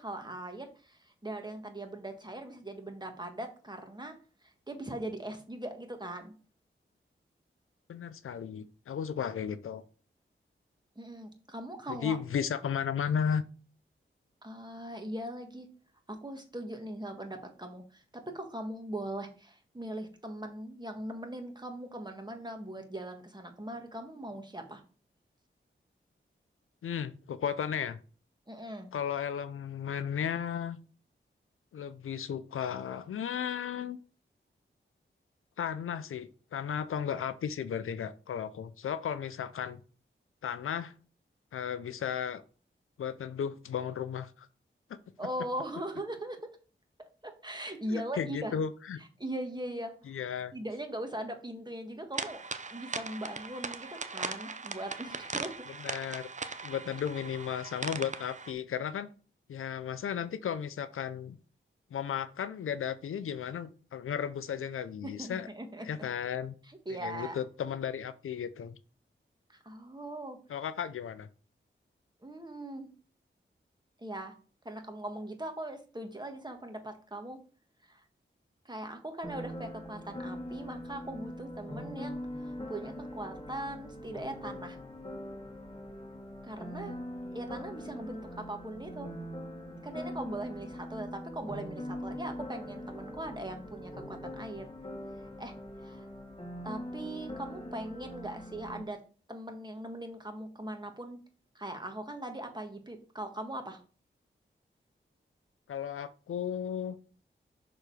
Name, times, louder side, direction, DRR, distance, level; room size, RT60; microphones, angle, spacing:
voice 1, 0.0-4.1 4.4-6.3 10.9-12.2 14.4-15.7 16.1-24.8 28.5-28.9 45.2-46.4 47.2-48.6 49.0-49.9 50.5-52.4 52.7-55.6 65.0-65.9 66.7-67.4 69.5-70.4 72.2-72.9 74.0-74.3 74.6-77.4 77.9-78.0 78.6-84.8 86.4-86.9 87.3-89.1 89.8-94.7 95.4-95.5 95.8-96.1 96.6-99.0 99.3-101.2 101.5-103.8, right 1 dB, 20° right, 5 dB, 1.6 m, -40 dB
voice 2, 7.9-9.8 11.9-13.4 26.8-28.0 28.9-30.8 31.7-34.0 35.6-39.8 40.4-40.9 41.5-42.4 43.0-44.5 44.9-45.0 47.9-49.0 50.1-50.5 55.8-56.3 56.6-59.1 59.5-61.4 61.9-65.5 65.8-66.5 67.0-68.8 70.5-71.3 105.7-107.0, left 8 dB, 90° left, 14 dB, 0.5 m, -34 dB
sound 1, 52.1-58.5, right 4 dB, 35° right, 0.7 m, -39 dB
sound 2, 79.2-98.8, left 1 dB, 25° left, 1.5 m, -42 dB
6.5 x 3.9 x 4.8 m, 0.38 s
cardioid pair, 45°, 21 cm